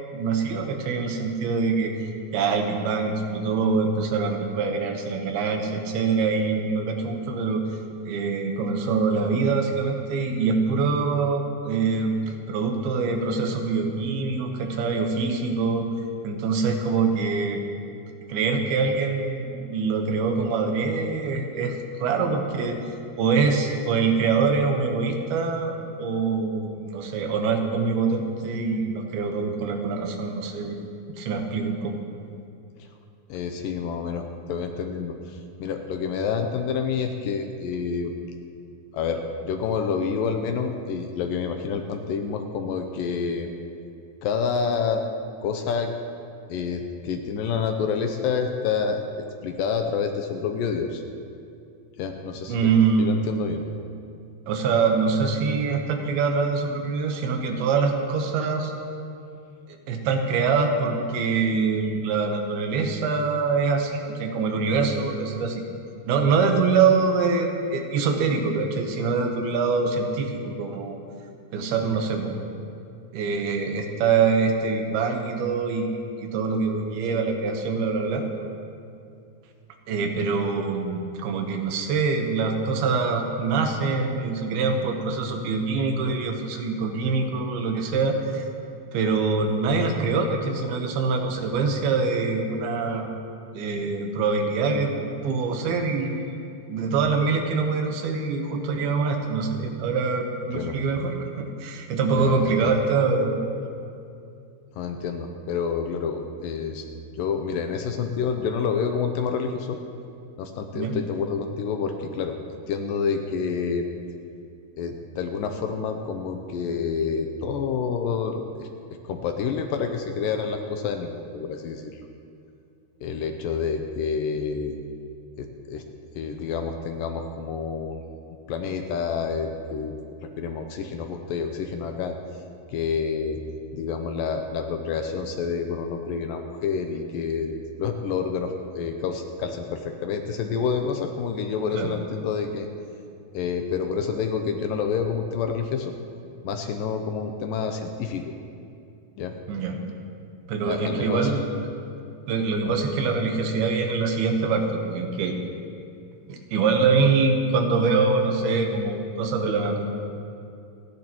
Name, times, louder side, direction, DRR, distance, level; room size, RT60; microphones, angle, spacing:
voice 1, 0.1-1.9 2.3-7.6 8.1-15.9 16.2-17.8 18.3-22.8 23.2-30.8 31.2-32.0 52.5-53.1 54.5-58.7 59.9-65.6 66.1-71.0 71.5-72.3 73.1-78.2 79.9-88.5 88.9-93.1 93.5-96.3 96.7-103.3 110.8-110.9 141.7-142.0 149.5-149.8 150.5-151.7 152.3-155.4 156.3-159.8, right 4 dB, 80° right, 4 dB, 3.0 m, -24 dB
voice 2, 33.3-38.1 38.9-43.5 44.2-45.0 45.4-45.9 46.5-49.0 49.4-51.0 52.0-52.7 53.0-53.6 100.5-100.8 102.1-102.5 104.8-106.8 107.2-109.8 110.4-112.4 112.7-113.9 114.8-118.7 119.1-122.0 123.0-124.8 125.4-125.8 126.2-128.1 128.5-130.0 130.4-132.2 132.7-133.4 133.7-142.7 143.3-145.9 146.4-148.3 149.2-149.3 150.6-151.3 152.7-152.8, left 6 dB, 80° left, 5 dB, 2.2 m, -28 dB
28.5 x 10.5 x 3.0 m, 2.5 s
omnidirectional pair, 4.4 m